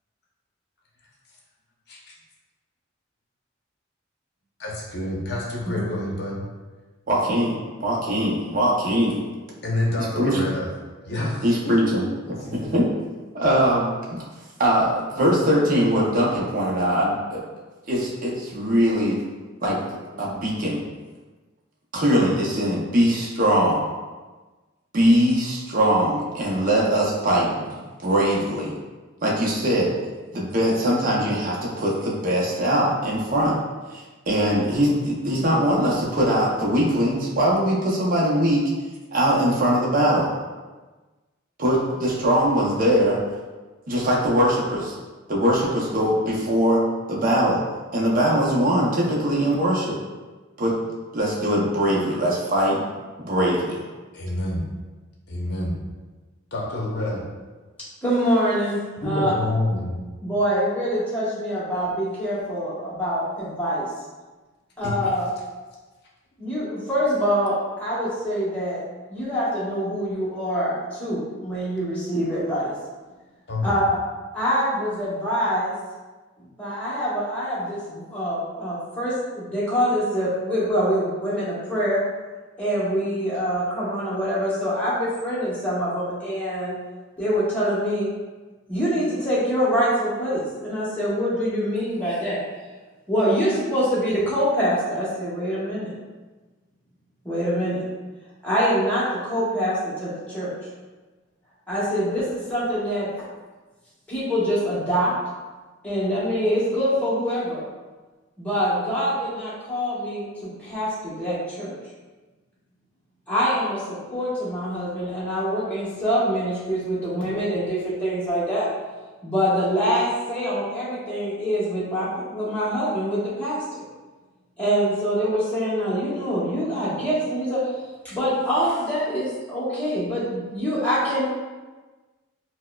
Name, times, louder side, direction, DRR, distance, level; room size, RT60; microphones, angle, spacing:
voice 1, 4.6-6.4 9.6-10.7 11.1-11.8 12.2-12.8 54.1-54.7 55.3-55.8 56.5-57.3 59.0-60.0 64.8-65.1 73.5-73.8, left 1 dB, 55° left, -3 dB, 0.7 m, -27 dB
voice 2, 7.1-9.2 10.2-10.4 11.4-12.0 12.5-12.9 13.3-13.9 14.6-17.4 17.9-19.2 19.6-19.8 20.2-20.8 21.9-23.8 24.9-28.7 29.2-29.9 30.3-33.6 33.9-38.6 39.1-40.3 41.6-43.2 43.9-45.0 45.3-46.8 47.1-47.6 47.9-50.0 50.6-50.7 51.1-52.8 53.3-53.8, equal, 45° right, -4 dB, 0.6 m, -21 dB
voice 3, 58.0-59.3 60.2-63.8 64.8-65.3 66.4-68.8 69.1-72.7 73.6-74.0 74.3-75.8 76.6-82.0 82.6-86.8 87.2-88.1 88.7-92.4 93.1-95.9 97.2-97.8 98.4-100.5 101.7-103.1 104.1-105.1 105.8-107.6 108.4-111.7 113.3-118.7 119.2-123.8 124.6-127.6 128.0-131.2, equal, 5° left, -10 dB, 1.0 m, -25 dB
4.4 x 2.1 x 2.2 m, 1.3 s
head